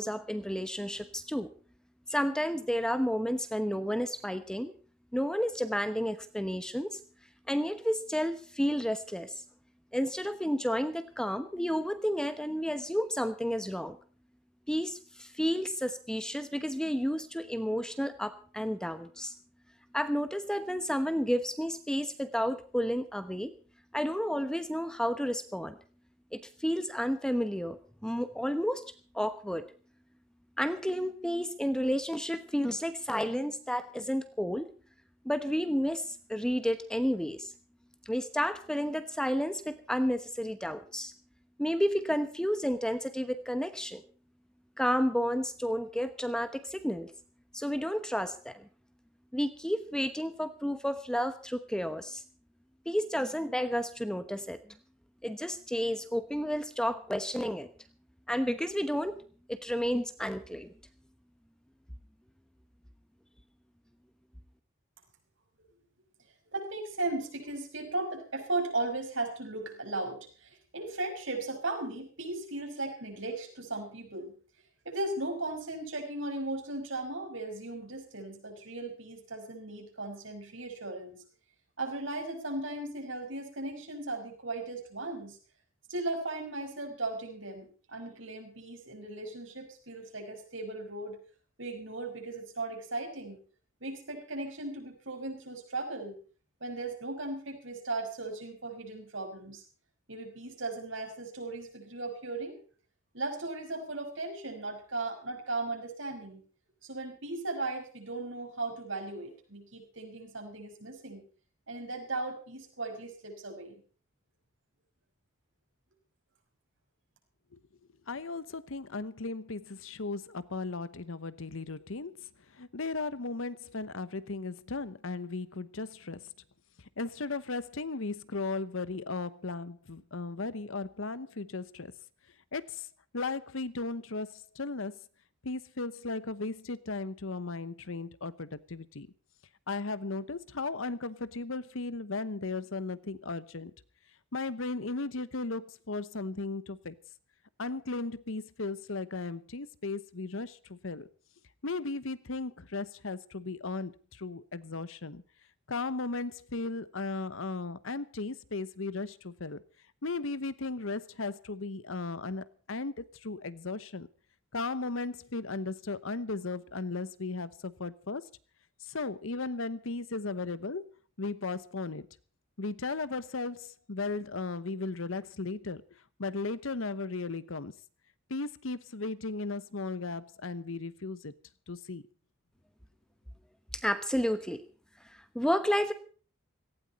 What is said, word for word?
up in relationships too. Sometimes there are moments when no one is fighting, no one is demanding explanations, and yet we still feel restless. Instead of enjoying that calm, we overthink it and we assume something is wrong. Peace feels suspicious because we are used to emotional up and downs. I've noticed that when someone gives me space without pulling away, I don't always know how to respond. It feels unfamiliar, m- almost awkward. Unclaimed peace in relationship feels like silence that isn't cold, but we misread it anyways. We start filling that silence with unnecessary doubts. Maybe we confuse intensity with connection. Calm bonds don't give dramatic signals, so we don't trust them. We keep waiting for proof of love through chaos. Peace doesn't beg us to notice it. It just stays, hoping we'll stop questioning it. And because we don't, it remains unclaimed. That makes sense because we are taught that effort always has to look loud. In friendships or family, peace feels like neglect to some people. If there's no constant checking on emotional drama, we assume distance, but real peace doesn't need constant reassurance. I've realized that sometimes the healthiest connections are the quietest ones. Still, I find myself doubting them. Unclaimed peace in relationships feels like a stable road we ignore because it's not exciting. We expect connection to be proven through struggle. When there's no conflict, we start searching for hidden problems. Maybe peace doesn't match the stories we grew up hearing. Love stories are full of tension, not, cal- not calm understanding. So when peace arrives, we don't know how to value it. We keep thinking something is missing. And in that doubt, peace quietly slips away. I also think unclaimed pieces shows up a lot in our daily routines. There are moments when everything is done and we could just rest. Instead of resting, we scroll, worry, or plan, uh, worry or plan future stress. It's like we don't trust stillness. Peace feels like a wasted time to a mind trained or productivity. I have noticed how uncomfortable feel when there's a nothing urgent. My brain immediately looks for something to fix. Unclaimed peace feels like an empty space we rush to fill. Maybe we think rest has to be earned through exhaustion. Calm moments feel uh, uh, empty space we rush to fill. Maybe we think rest has to be uh, an earned through exhaustion. Calm moments feel understood, undeserved unless we have suffered first. So, even when peace is available, we postpone it. We tell ourselves, well, uh, we will relax later, but later never really comes. Peace keeps waiting in a small gaps and we refuse it to see. Absolutely. Work life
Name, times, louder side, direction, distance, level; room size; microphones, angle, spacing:
voice 1, 0.0-1.5 2.1-4.7 5.1-7.0 7.5-9.3 9.9-14.0 14.7-19.3 19.9-23.5 23.9-25.8 26.3-28.9 29.1-29.6 30.6-34.7 35.2-37.5 38.1-41.1 41.6-44.0 44.8-47.1 47.5-48.7 49.3-52.2 52.9-54.6 55.2-57.7 58.3-59.2 59.5-60.7 183.7-184.6 185.3-185.9, equal, 5° left, 1.0 m, -31 dB
voice 2, 66.5-74.3 74.8-81.2 81.8-85.4 85.9-91.2 91.6-93.4 93.8-96.2 96.6-99.6 100.1-102.6 103.1-106.4 106.8-111.2 111.7-113.8, right 2 dB, 70° right, 5.8 m, -37 dB
voice 3, 118.1-122.3 122.5-126.3 127.0-131.9 132.5-132.9 133.1-134.9 135.4-139.1 139.7-143.7 144.3-147.0 147.6-151.1 151.6-155.2 155.7-159.6 160.0-164.1 164.5-168.3 168.8-170.8 171.2-172.1 172.6-175.8 176.2-177.7 178.3-181.3 181.7-182.0, left 3 dB, 85° left, 1.0 m, -36 dB
18.0 x 16.0 x 4.1 m
head